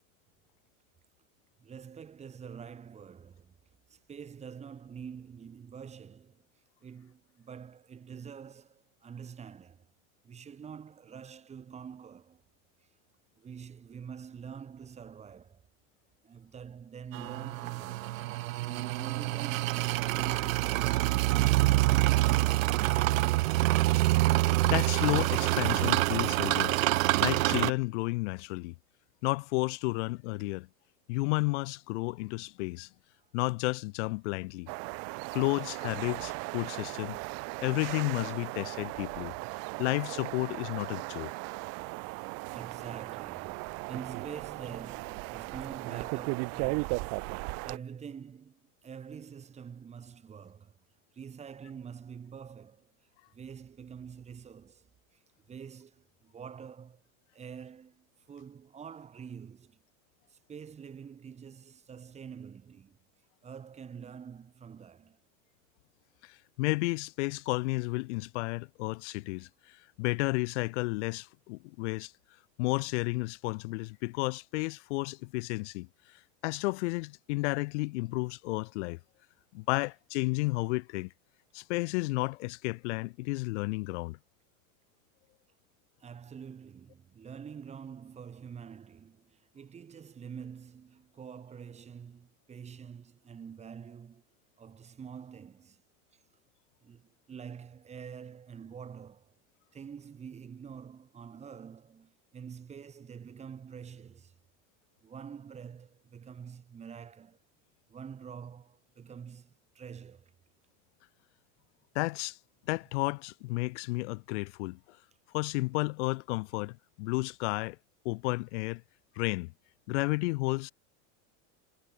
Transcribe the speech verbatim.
Respect is the right word. Space does not need worship, it, but it deserves understanding. We should not rush to conquer. We, sh- we must learn to survive. If that, then learn to live. And only then That slow expansion feels healthy, like children growing naturally, not forced to run earlier. Human must grow into space, not just jump blindly. Clothes, habits, food system, everything must be tested deeply. Life support is not a joke. exactly. In space, there is no black and white choice. Everything, every system must work. Recycling must be perfect. Waste becomes resource. Waste, water, air, food, all reused. Space living teaches sustainability. Earth can learn from that. Maybe space colonies will inspire Earth cities. Better recycle, less waste, more sharing responsibilities because space force efficiency. Astrophysics indirectly improves Earth life by changing how we think. Space is not escape plan, it is learning ground. Absolutely. Learning ground for humanity. It teaches limits, cooperation, patience, and value of the small things l- like air and water. Things we ignore on earth, in space they become precious. One breath becomes miracle. One drop becomes treasure. That's that thought makes me a grateful for simple earth comfort, blue sky, open air, rain. Gravity holds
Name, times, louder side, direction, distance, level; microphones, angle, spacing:
voice 1, 1.6-3.6 3.9-6.5 6.8-9.9 10.2-12.4 13.4-15.6 16.2-18.2 18.6-21.2 21.5-23.8 42.5-47.1 47.6-50.8 51.1-52.9 53.3-55.2 55.5-57.0 57.3-59.8 60.3-63.0 63.4-65.2 68.8-69.0 86.0-94.2 94.6-95.8 96.8-99.3 99.7-104.3 105.0-107.4 107.9-110.3, right 7 dB, 15° right, 5.7 m, -46 dB
sound 1, 17.1-27.7, right 18 dB, 70° right, 3.4 m, -26 dB
voice 2, 24.6-26.7 27.2-28.7 29.2-30.7 31.1-32.9 33.3-34.7 35.3-37.2 37.6-39.3 39.8-41.3 66.2-69.5 70.0-72.1 72.6-75.9 76.4-79.0 79.5-81.1 81.5-84.2 111.9-112.4 112.7-114.8 115.3-117.8 118.0-118.8 119.2-119.5 119.9-120.7, left 23 dB, 55° left, 4.1 m, -32 dB
sound 2, 34.7-47.8, right 31 dB, 35° right, 1.2 m, -37 dB
supercardioid pair, 170°, 41 cm